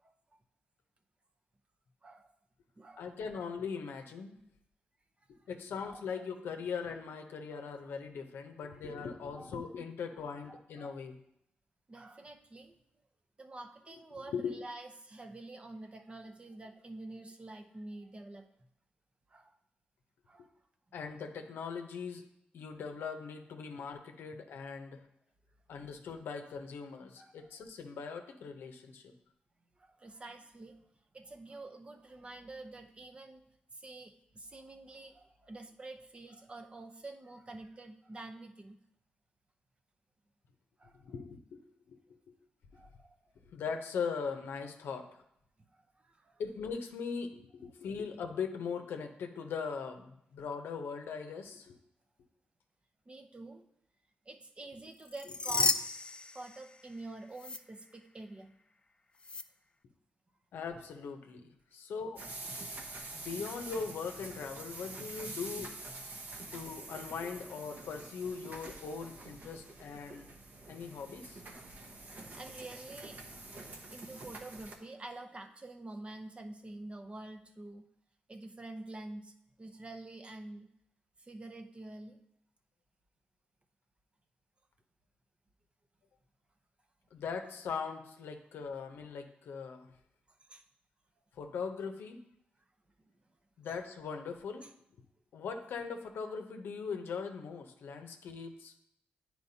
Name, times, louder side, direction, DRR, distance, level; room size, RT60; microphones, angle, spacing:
voice 1, 0.0-0.4 2.0-2.3 2.8-3.4 5.8-6.3 7.5-8.0 9.4-9.5 10.5-11.0 11.9-12.8 13.4-18.5 19.3-19.5 20.3-20.5 27.2-27.6 29.8-30.8 31.1-33.4 33.7-38.8 40.8-41.0 42.7-43.2 45.7-46.4 53.1-53.7 54.3-55.7 56.3-58.5 71.8-73.6 73.9-77.9 78.3-80.7 81.2-82.2 90.3-90.6 93.6-93.7 94.6-94.7, right 2 dB, 30° right, 6 dB, 0.7 m, -48 dB
voice 2, 3.0-4.4 5.5-11.2 14.3-14.6 20.9-22.2 22.5-25.0 25.7-29.1 41.0-41.6 41.9-42.0 43.5-45.2 46.4-51.8 60.5-62.2 63.1-65.7 66.5-70.3 70.7-71.4 87.1-89.9 91.4-92.2 93.6-94.7 95.3-98.7, left 5 dB, 80° left, 6 dB, 0.7 m, -40 dB
sound 1, 55.0-57.0 57.4-57.6 59.2-59.4, left 3 dB, 25° left, 0.4 m, -33 dB
sound 2, 62.2-74.8, right 2 dB, 50° right, 1.0 m, -46 dB
9.5 x 4.5 x 2.8 m, 0.77 s
cardioid pair, 65°, 4 cm